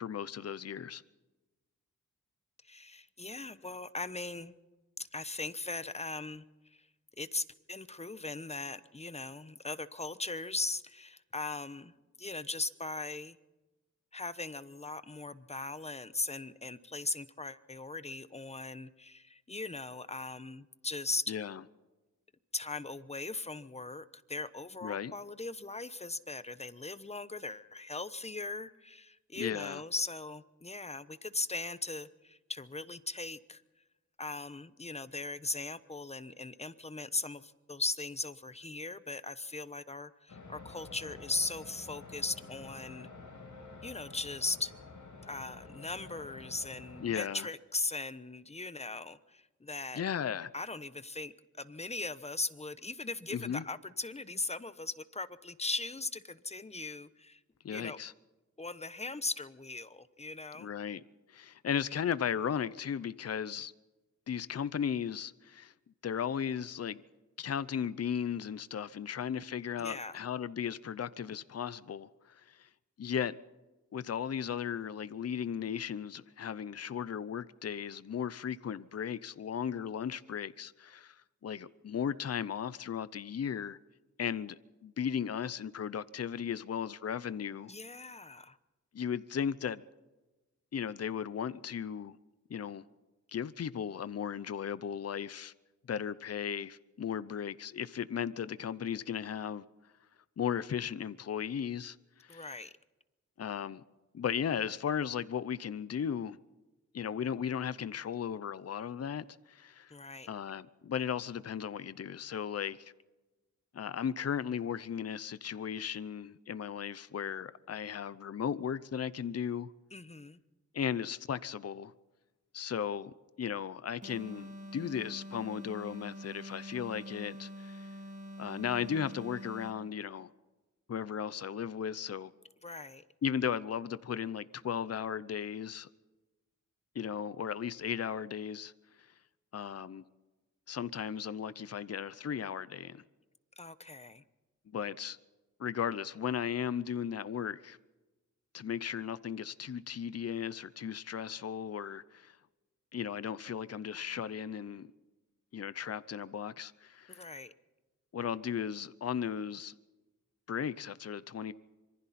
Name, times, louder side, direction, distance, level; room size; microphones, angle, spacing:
voice 1, 0.0-1.0 21.3-21.6 24.8-25.1 29.4-29.8 47.0-47.5 50.0-50.5 53.3-53.6 57.6-58.1 60.6-61.0 61.3-63.7 64.3-65.7 66.0-67.0 67.4-72.7 73.0-73.4 73.9-83.8 84.2-87.7 88.9-89.8 90.7-92.2 92.5-92.9 93.3-95.5 95.9-99.6 100.4-102.0 102.2-102.5 103.4-103.8 104.1-106.4 106.9-109.9 110.3-112.9 113.7-119.7 120.7-121.9 122.5-127.9 128.4-130.3 130.9-132.3 133.2-135.9 136.9-138.7 139.0-139.1 139.5-140.0 140.7-143.0 144.7-145.2 145.6-147.8 148.5-152.4 152.9-154.9 155.5-157.3 158.1-159.7 160.5-161.5, left 8 dB, 50° left, 0.7 m, -36 dB
voice 2, 2.6-4.5 5.0-6.9 7.2-13.4 14.1-21.2 22.5-33.6 34.2-43.1 43.8-44.7 45.2-50.0 50.5-57.4 57.7-58.0 58.6-60.7 69.8-70.2 87.7-88.6 102.3-102.7 109.9-110.3 119.9-120.4 132.6-133.0 143.6-144.2 157.1-157.5, left 3 dB, 20° left, 1.0 m, -39 dB
sound 1, 40.3-47.1, left 3 dB, 75° left, 7.6 m, -50 dB
sound 2, 124.0-129.9, equal, 25° right, 3.1 m, -46 dB
26.0 x 24.0 x 4.3 m
wide cardioid pair, 95°, 31 cm